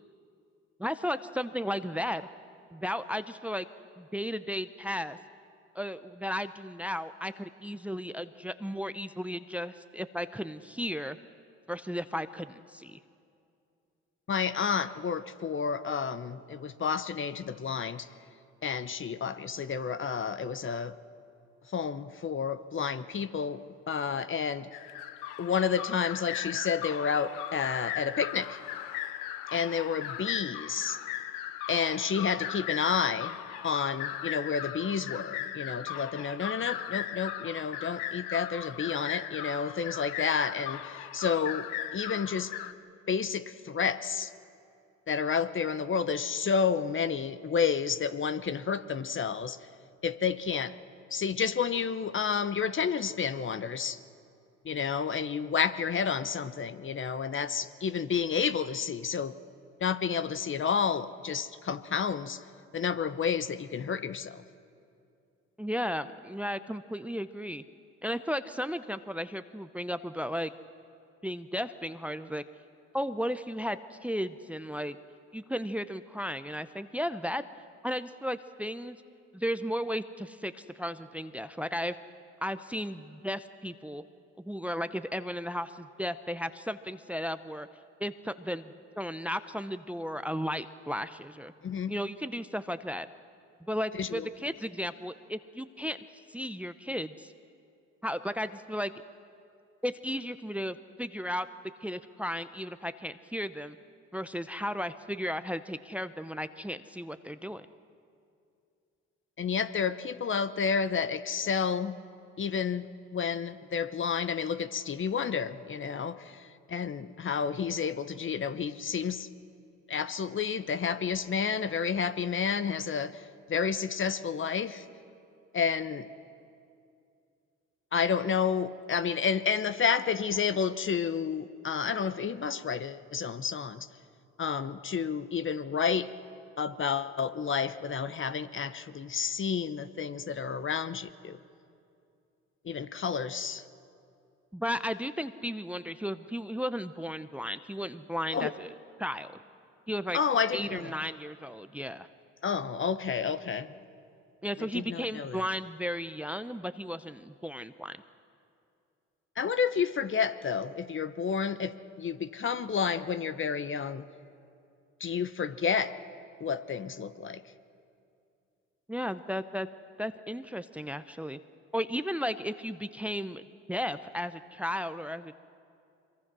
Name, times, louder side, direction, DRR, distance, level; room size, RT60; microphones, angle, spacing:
voice 1, 0.8-2.3 2.7-3.7 4.0-5.2 5.7-11.2 11.7-13.0 65.6-67.6 68.0-70.5 71.2-72.4 72.9-75.0 75.3-77.4 77.8-79.0 79.3-81.9 82.4-84.0 84.4-87.7 88.0-91.5 91.9-93.1 93.7-96.0 96.3-97.3 98.0-98.9 99.8-101.5 101.8-103.7 104.1-107.7 144.5-148.7 149.0-149.3 149.9-150.2 150.5-152.1 154.4-158.0 168.9-169.7 170.0-171.4 171.7-173.4 173.7-175.3, equal, 5° right, 12 dB, 0.7 m, -34 dB
voice 2, 14.3-18.1 18.6-21.0 21.7-24.7 25.4-28.6 29.5-31.0 31.7-33.4 33.6-42.5 43.1-44.3 45.1-49.7 50.0-50.7 51.1-54.0 54.6-59.3 59.8-62.4 62.7-64.4 91.6-91.9 94.0-94.3 109.4-111.9 112.4-119.3 119.9-124.9 125.5-126.1 127.9-133.9 134.4-136.1 136.6-141.4 142.6-143.6 148.3-148.5 150.1-150.9 152.4-153.7 154.6-155.4 159.4-164.1 165.0-165.9 166.4-167.4, left 6 dB, 40° left, 13 dB, 0.9 m, -30 dB
sound 1, 24.7-42.7, left 13 dB, 85° left, 0.8 m, -38 dB
24.0 x 22.5 x 6.2 m, 2.5 s
supercardioid pair, 60°, 31 cm